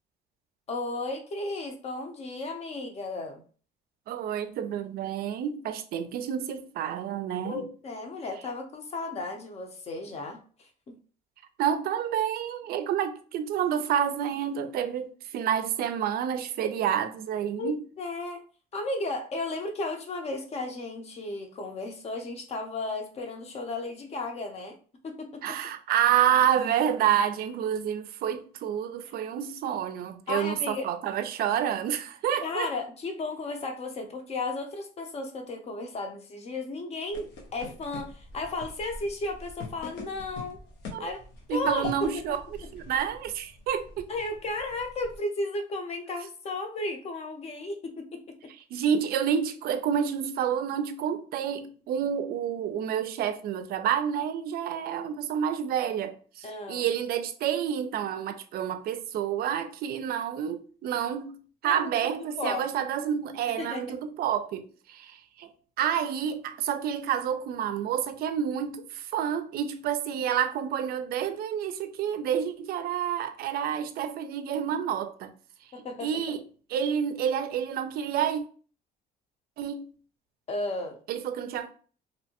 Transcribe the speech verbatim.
Oi, Cris, bom dia, amiga. Oi, tudo bem? Faz tempo que a gente não se fala, né? É, mulher, tava com saudade de você já. Eu também. E como é que que tu andou fazendo? Teve finais de semana, feriados aí. É, amiga, eu lembro que a última vez que a gente conversou, a gente tava esperando o show da Lady Gaga, né? Ah, verdade. Inclusive, foi tudo, foi um sonho. Eu Ai, no amiga, sofá tava chorando. cara, que bom conversar com você, porque as outras pessoas que eu tenho conversado nesses dias, ninguém é fã. Aí eu falo, você assistiu? A pessoa fala, não. Aí eu, E falou, não show, né? aí eu, caraca, eu preciso comentar sobre com alguém. Gente, eu nem te, como a gente nos falou, não te contei. O, o, o meu chefe no meu trabalho, né? Ele já é uma pessoa mais velha. E Ah, ele ainda é de T I, então é uma, tipo, é uma pessoa que não, não tá não é aberta muito assim, a gostar pop. das. É, não é muito do pop. Aí, só que ele casou com uma moça que é muito fã. E, tipo assim, ela acompanhou desde o início, que, desde que era, era a Stephanie Germanotta. E ele, ele, ele não queria ir. Ah. Ele falou que não tinha.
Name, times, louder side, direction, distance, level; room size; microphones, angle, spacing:
voice 1, 0.7-3.4 7.4-11.0 17.6-17.7 18.0-18.4 18.7-24.8 25.0-25.6 30.3-30.9 32.4-40.6 41.0-41.2 41.5-42.4 44.1-48.2 56.4-56.9 61.6-61.9 62.4-62.7 63.6-63.9 75.7-76.1 80.5-81.0, left 2 dB, 40° left, 0.6 m, -34 dB
voice 2, 4.1-7.7 11.6-17.8 25.4-32.7 40.9-41.0 41.5-44.1 48.7-65.5 65.8-75.3 76.0-76.4 76.7-78.4 79.6-79.9 81.1-81.7, right 9 dB, 65° right, 0.4 m, -29 dB
sound 1, 37.1-45.2, left 3 dB, 85° left, 0.7 m, -44 dB
2.6 x 2.1 x 2.8 m
cardioid pair, 110°, 17 cm